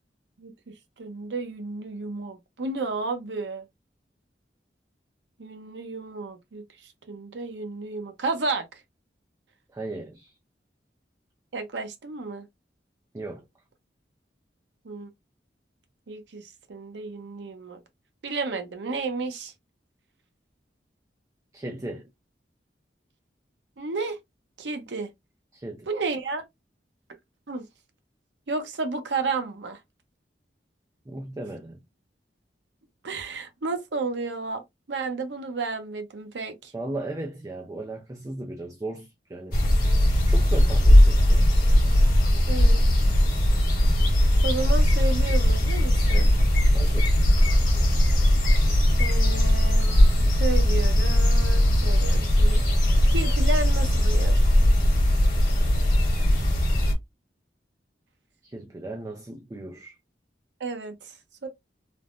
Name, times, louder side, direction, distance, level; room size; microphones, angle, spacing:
voice 1, 0.4-3.6 5.4-8.7 11.5-12.5 14.8-15.1 16.1-17.8 18.2-19.5 23.8-24.2 24.6-25.1 25.9-26.4 27.5-27.7 28.5-29.8 33.0-34.6 34.9-36.7 42.5-42.8 44.4-46.3 49.0-52.6 53.1-54.4 60.6-61.1 61.4-61.5, right 3 dB, 85° right, 0.7 m, -32 dB
voice 2, 9.7-10.4 13.1-13.4 21.5-22.1 25.5-25.9 31.1-31.8 36.7-39.6 40.3-41.5 46.7-47.2 58.4-60.0, right 2 dB, 20° right, 0.3 m, -36 dB
sound 1, 39.5-56.9, left 1 dB, 45° left, 1.2 m, -19 dB
Car / Engine starting / Idling, 47.4-54.2, equal, 40° right, 0.8 m, -41 dB
3.3 x 2.1 x 2.4 m
head